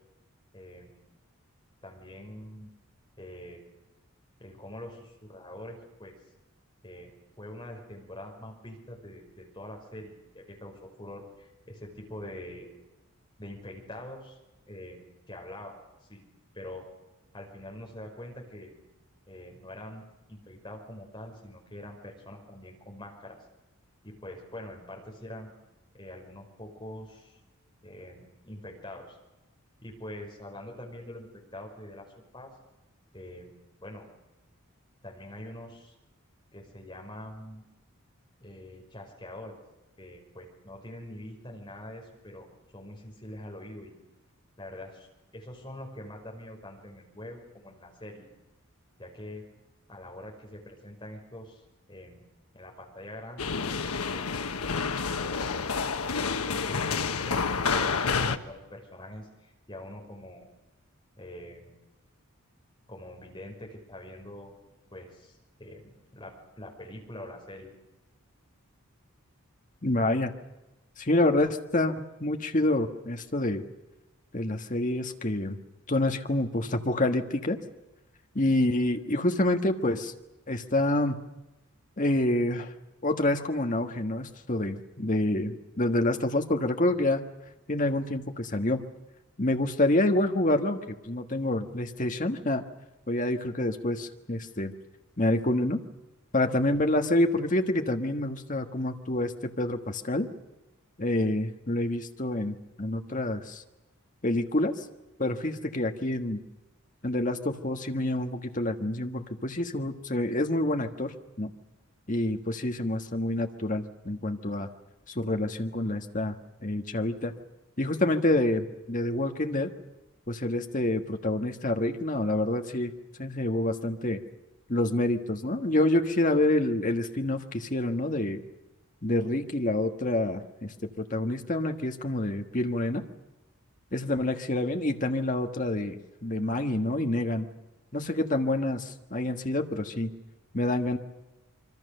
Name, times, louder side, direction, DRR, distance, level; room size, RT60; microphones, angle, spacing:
voice 1, 0.5-1.0 1.8-2.7 3.2-3.6 4.4-6.1 6.8-12.7 13.4-14.4 14.7-15.8 16.1-16.2 16.5-16.9 17.3-18.7 19.3-23.4 24.0-25.5 25.9-27.4 27.8-29.2 29.8-32.5 33.1-34.1 35.0-35.9 36.5-37.6 38.4-39.6 40.0-42.5 42.7-44.0 44.6-45.1 45.3-48.3 49.0-49.5 49.9-51.6 51.9-53.5 54.1-54.4 56.1-60.4 61.2-61.8 62.9-64.5 64.9-67.8, left 1 dB, 20° left, 0 dB, 5.5 m, -44 dB
sound 1, 53.4-58.4, left 5 dB, 90° left, 1.2 m, -29 dB
voice 2, 69.8-70.3 71.0-73.6 74.3-75.6 75.9-77.6 78.3-80.1 80.5-81.2 82.0-82.7 83.0-87.3 87.7-88.8 89.4-92.6 93.1-94.7 95.2-95.8 96.3-100.3 101.0-103.6 104.2-104.8 105.2-106.4 107.0-111.5 112.1-114.7 115.1-116.3 116.6-117.3 117.8-119.7 120.3-122.9 123.2-124.2 124.7-128.4 129.0-133.0 133.9-137.5 137.9-140.1 140.5-141.0, left 1 dB, 35° left, 5 dB, 1.5 m, -27 dB
26.0 x 24.0 x 6.8 m, 1.0 s
head